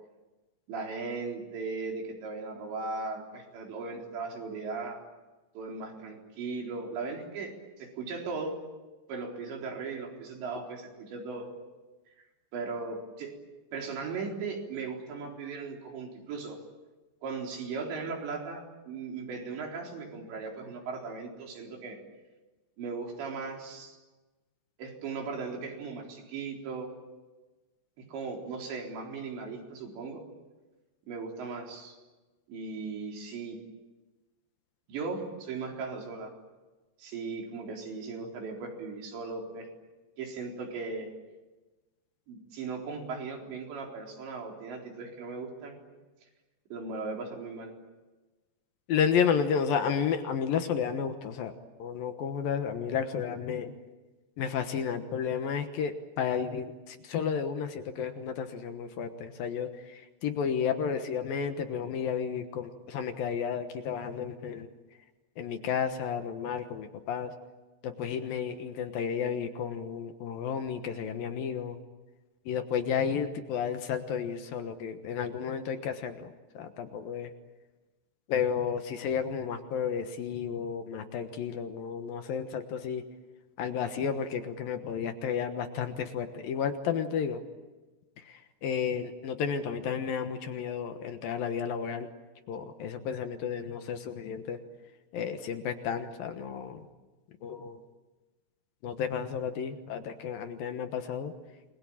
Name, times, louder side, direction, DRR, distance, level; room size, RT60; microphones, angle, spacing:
voice 1, 0.7-5.0 5.5-8.6 9.1-11.5 12.5-13.4 13.7-16.6 17.2-22.0 22.8-24.0 24.8-26.9 28.0-30.2 31.1-32.0 32.5-33.6 34.9-36.3 37.0-39.7 40.2-41.1 42.3-45.8 46.7-47.7, right 4 dB, 85° right, 1 dB, 6.3 m, -37 dB
voice 2, 48.9-51.5 51.8-53.7 54.4-64.7 65.4-67.3 67.8-71.8 72.5-77.3 78.3-83.0 83.6-87.4 88.2-92.1 92.5-94.6 95.1-96.8 97.4-97.8 98.8-101.3, left 7 dB, 65° left, 7 dB, 2.7 m, -32 dB
28.5 x 21.5 x 8.9 m, 1.2 s
omnidirectional pair, 5.0 m